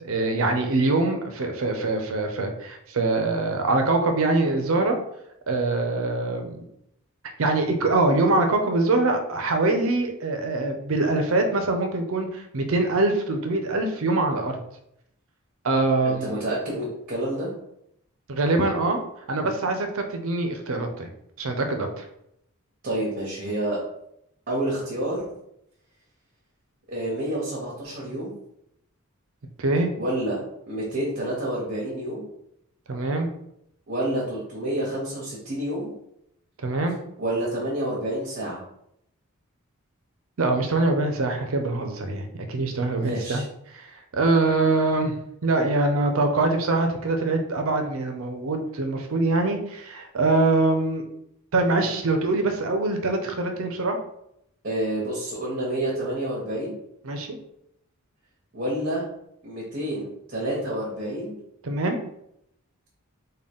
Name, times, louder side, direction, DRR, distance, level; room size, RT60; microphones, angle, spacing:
voice 1, 0.0-5.0 5.5-6.6 7.4-14.6 15.6-16.4 18.3-19.0 19.3-21.1 21.4-22.1 29.6-29.9 32.9-33.3 36.6-37.0 40.4-43.4 43.7-45.2 45.4-51.0 51.5-54.0 57.0-57.4 61.6-62.0, right 2 dB, 65° right, 5 dB, 0.5 m, -24 dB
voice 2, 16.0-17.5 22.8-23.8 24.5-25.2 26.9-28.3 30.0-30.4 30.7-32.3 33.9-35.9 37.2-38.6 42.9-43.4 54.6-56.8 58.5-59.1 59.4-61.4, right 1 dB, 40° right, -5 dB, 0.9 m, -28 dB
3.7 x 2.2 x 3.5 m, 0.77 s
head